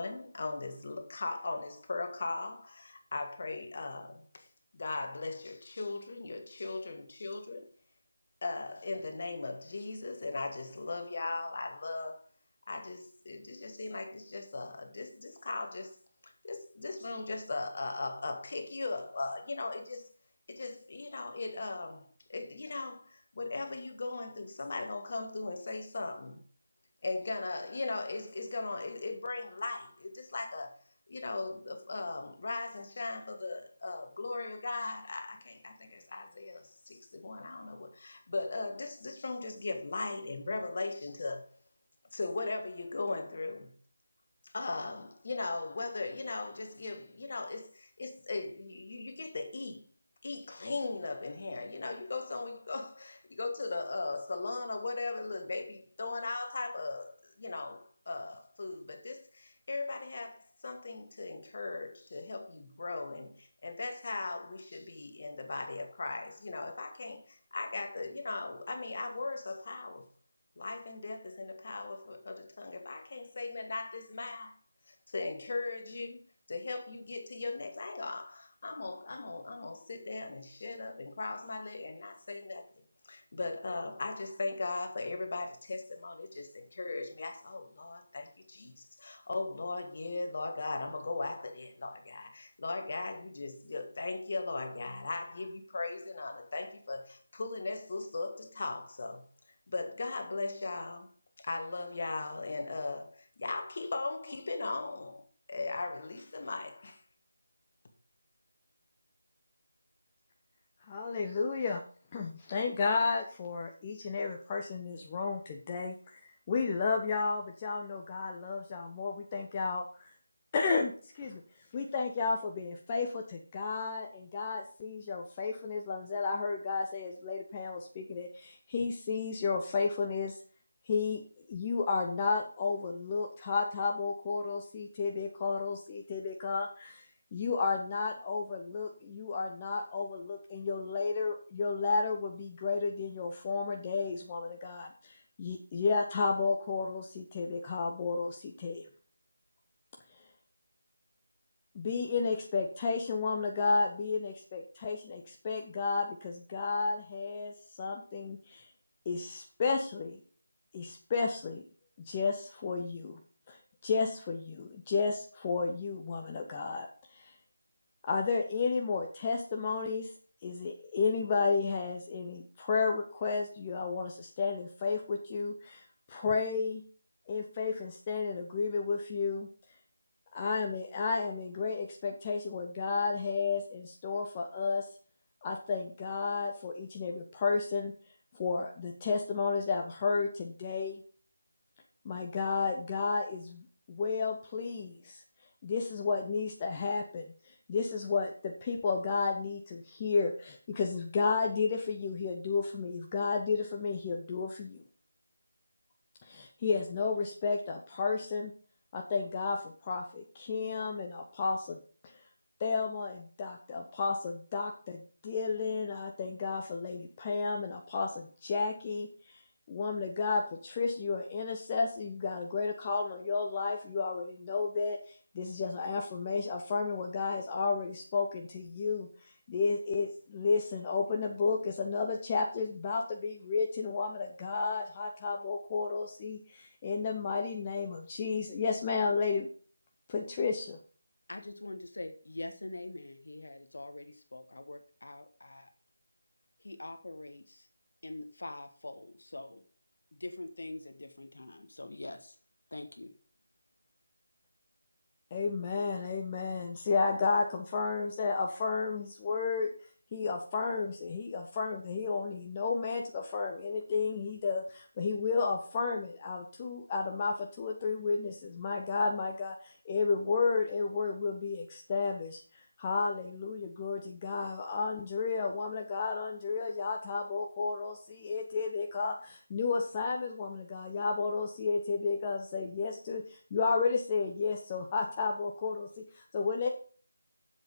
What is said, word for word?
on this call, on this prayer call. I pray uh, God bless your children, your children, children, uh, in the name of Jesus. And I just love y'all. I love. I just it just, just seems like it's just a this this call just this this room just a a, a, a pick you up. Uh, you know, it just it just you know it um it you know whatever you going through, somebody gonna come through and say something. And gonna, you know, it's it's gonna it, it bring light. It's just like a, you know, um, rise and shine for the uh, glory of God. I, I can't. I think it's Isaiah sixty-one. I don't know what, but uh, this this room just give light and revelation to to whatever you're going through. Um, you know, whether you know, just give. You know, it's it's uh, you you get to eat. Eat clean up in here. You know, you go somewhere, you go, you go to the uh, salon or whatever. Look, they be throwing all type of, you know, uh, food. But this, everybody have something to encourage, to help you grow, and and that's how we should be in the body of Christ. You know, if I can't, I got the, you know, I mean, our words are powerful. Life and death is in the power of, of the tongue. If I can't say nothing out this mouth to encourage you, to help you get to your next, I ain't gonna. I'm gonna, I'm gonna, I'm gonna sit down and shut up and cross my leg and not say nothing. But uh, I just thank God for everybody's testimony. It just encouraged me. I said, oh, Lord, thank you, Jesus. Oh, Lord, yeah, Lord God, I'm going to go after that, Lord God. Lord God, you just, you know, thank you, Lord God. I give you praise and honor. Thank you for pulling that sister up to talk. So, but God bless y'all. I love y'all. And uh, y'all keep on keeping on. And I release the mic. Hallelujah. Thank God for each and every person in this room today. We love y'all, but y'all know God loves y'all more. We thank y'all, excuse me. We thank y'all for being faithful to God, and God sees your faithfulness. Lonzella, I heard God say, as Lady Pam was speaking, that He sees your faithfulness. He, you are not overlooked. Ha tabo koro si tebe koro si tebe ka. You are not overlooked. You are not overlooked. And your later, your latter will be greater than your former days, woman of God. Ya tabo koro si tebe ka boro si te. Be in expectation, woman of God. Be in expectation. Expect God, because God has something especially, especially just for you. Just for you. Just for you, woman of God. Are there any more testimonies? Is it anybody has any prayer requests? You all want us to stand in faith with you, pray in faith and stand in agreement with you. I am in, I am in great expectation what God has in store for us. I thank God for each and every person, for the testimonies that I've heard today. My God, God is well pleased. This is what needs to happen. This is what the people of God need to hear. Because if God did it for you, He'll do it for me. If God did it for me, He'll do it for you. He has no respect of person. I thank God for Prophet Kim and Apostle Thelma and Doctor Apostle Doctor Dylan. I thank God for Lady Pam and Apostle Jackie. Woman of God, Patricia, you're an intercessor. You got a greater calling on your life. You already know that. This is just an affirmation, affirming what God has already spoken to you. This is, listen, open the book. It's another chapter. It's about to be written, woman of God. Hatabo Korosi, in the mighty name of Jesus. Yes, ma'am, Lady Patricia. I just wanted to say yes and amen. He has already spoke. I work out. I, he operates in the fivefold, so different things at different times. So yes, thank you. Amen, amen. See how God confirms that, affirms His word. He affirms it. He affirms it. He don't need no man to confirm anything He does, but He will affirm it out of two, out of the mouth of two or three witnesses. My God, my God, every word, every word will be established. Hallelujah. Glory to God. Andrea, woman of God, Andrea, Yatabo Korosi Etebeka. New assignments, woman of God. Yaborosi Etebeka. Say yes to, you already said yes. So Hatabo Korosi. So when they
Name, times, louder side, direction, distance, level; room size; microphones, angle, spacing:
voice 1, 0.0-4.4 4.7-7.7 8.4-12.2 12.7-16.0 16.2-20.1 20.5-26.4 27.0-30.7 31.1-41.5 42.1-43.7 44.4-49.9 50.2-70.1 70.6-74.6 74.9-76.2 76.5-82.7 83.1-99.3 99.7-101.1 101.4-105.2 105.5-107.0, left 3 dB, 45° left, 1.8 m, -38 dB
voice 2, 110.9-111.8 112.1-120.1 120.5-121.4 121.7-130.4 130.9-131.2 131.5-137.0 137.3-148.8 151.7-158.7 159.1-160.2 160.7-161.6 162.1-163.2 163.5-163.6 163.8-166.9 167.2-167.3 168.1-170.1 170.4-176.8 177.3-179.5 180.3-184.9 185.4-187.9 188.3-191.0 192.0-195.2 195.6-204.8 206.2-208.5 208.9-211.8 212.0-212.1 212.6-219.4 219.7-229.1 229.5-239.5 240.1-240.8 255.3-259.7 260.1-272.4 272.8-286.7, left 4 dB, 25° left, 0.9 m, -32 dB
voice 3, 241.3-245.7 246.6-247.7 248.0-249.6 250.1-252.4 252.7-253.1, left 2 dB, 60° left, 1.2 m, -44 dB
7.8 x 7.5 x 5.2 m
figure-of-eight pair, 160°, 0 cm